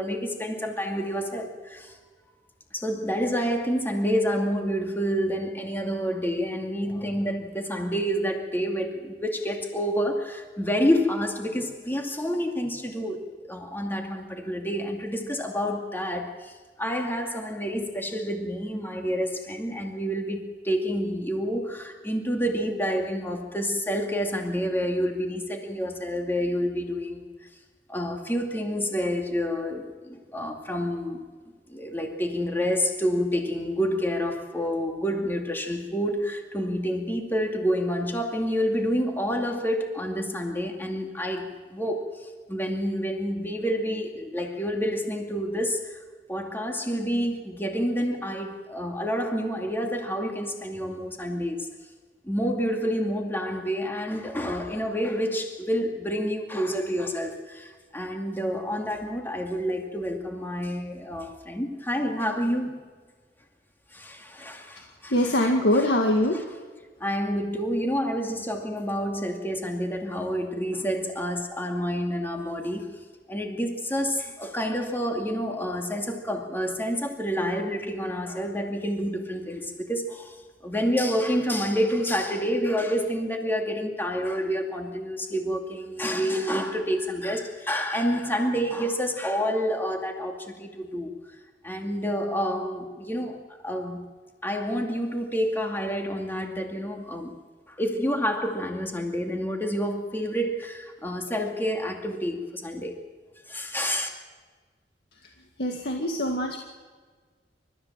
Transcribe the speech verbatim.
maybe spend some time with yourself. So that is why I think Sundays are more beautiful than any other day, and we think that the Sunday is that day when, which gets over very fast because we have so many things to do uh, on that one particular day. And to discuss about that, I have someone very special with me, my dearest friend, and we will be taking you into the deep diving of this self-care Sunday, where you will be resetting yourself, where you will be doing a few things where uh, uh, from like taking rest to taking good care of uh, good nutrition food to meeting people to going on shopping. You will be doing all of it on the Sunday, and I hope when when we will be like you will be listening to this podcast, you'll be getting then I uh, a lot of new ideas that how you can spend your more Sundays more beautifully, more planned way, and uh, in a way which will bring you closer to yourself. And uh, on that note, I would like to welcome my uh, friend. Hi, how are you? Yes, I'm good. How are you? I am good too. You know, I was just talking about Self Care Sunday, that how it resets us, our mind, and our body, and it gives us a kind of a you know a sense of com- a sense of reliability on ourselves that we can do different things. Because when we are working from Monday to Saturday, we always think that we are getting tired, we are continuously working, we need to take some rest, and Sunday gives us all uh, that opportunity to do. And uh, um, you know, um, I want you to take a highlight on that. That you know, um, if you have to plan your Sunday, then what is your favorite uh, self care activity for Sunday? Yes, thank you so much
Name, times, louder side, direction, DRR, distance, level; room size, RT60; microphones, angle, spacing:
voice 1, 0.0-2.0 2.7-13.2 13.5-27.3 27.9-31.2 31.7-46.0 46.3-51.7 52.2-62.8 63.9-65.1 67.0-72.9 73.3-80.4 80.6-91.1 91.6-94.0 94.4-97.4 97.7-103.0 103.5-104.1, equal, 15° left, 2 dB, 2.4 m, -28 dB
voice 2, 65.1-66.5 105.6-106.6, left 1 dB, 65° left, 1 dB, 2.0 m, -23 dB
29.0 x 13.5 x 7.4 m, 1.5 s
head